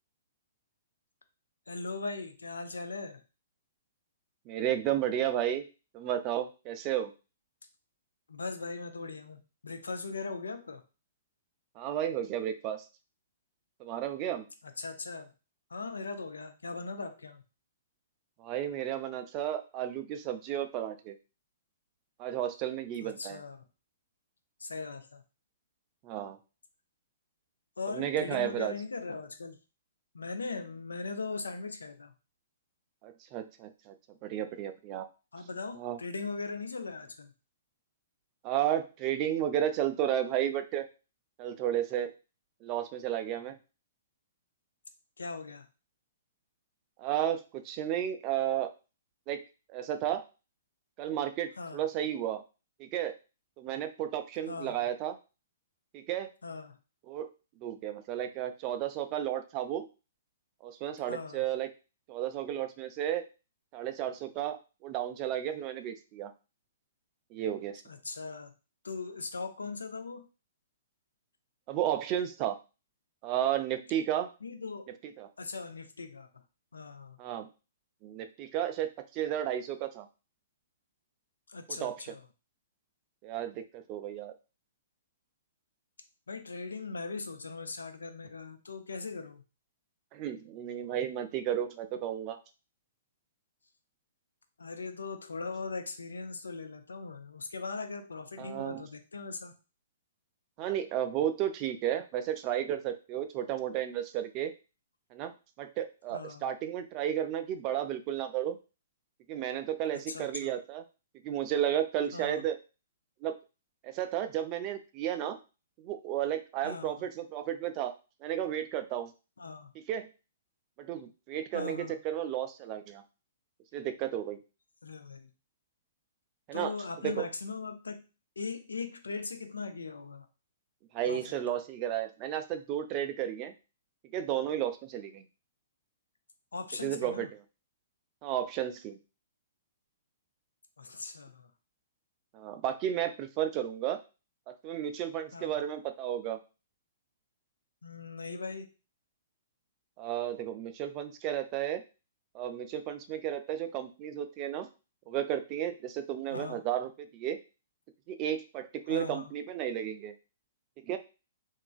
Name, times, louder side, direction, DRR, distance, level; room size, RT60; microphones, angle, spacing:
voice 1, 1.7-3.2 8.3-10.8 14.6-15.3 15.7-17.4 23.0-23.6 24.6-25.2 27.8-29.6 30.1-32.1 35.3-37.3 45.2-45.7 51.6-51.8 54.5-54.9 56.4-56.8 61.1-61.4 67.9-68.5 68.8-70.3 74.4-74.9 75.4-76.3 76.7-77.2 81.5-82.2 86.3-89.4 94.6-99.5 106.1-106.5 110.1-110.5 112.1-112.4 116.6-117.1 119.4-119.7 121.5-122.0 124.8-125.3 126.5-128.1 128.4-130.3 131.0-131.4 136.5-137.3 140.8-141.5 145.3-145.6 147.8-148.7 156.3-156.6 158.9-159.3, left 4 dB, 70° left, 7 dB, 0.4 m, -39 dB
voice 2, 4.5-5.6 5.9-7.1 11.8-12.8 13.8-14.5 18.4-21.2 22.2-23.4 26.0-26.4 27.9-28.7 33.0-33.9 34.2-35.1 35.8-36.0 38.4-40.9 41.4-42.1 42.6-43.6 47.0-48.7 49.3-50.2 51.0-52.4 52.8-53.1 53.6-55.2 55.9-56.3 57.1-57.3 57.6-59.8 60.6-61.7 62.1-63.3 63.7-66.3 67.3-67.8 71.7-72.6 73.2-74.3 75.2-75.3 77.2-77.5 78.0-80.1 81.7-82.1 83.2-84.3 90.1-92.4 98.4-98.8 100.6-104.5 105.1-105.3 105.6-108.6 109.3-110.8 111.2-112.6 113.2-113.4 113.8-115.4 115.8-117.9 118.2-119.1 119.8-120.1 120.8-123.0 123.7-124.4 126.5-126.7 127.0-127.3 130.9-133.5 134.1-135.2 136.8-137.3 138.2-139.0 142.3-144.0 144.6-146.4 150.0-151.8 152.3-154.7 155.1-157.4 158.1-160.1 160.9-161.0, right 11 dB, 30° right, 8 dB, 0.3 m, -33 dB
2.9 x 2.3 x 2.3 m, 0.31 s
figure-of-eight pair, 115°, 0 cm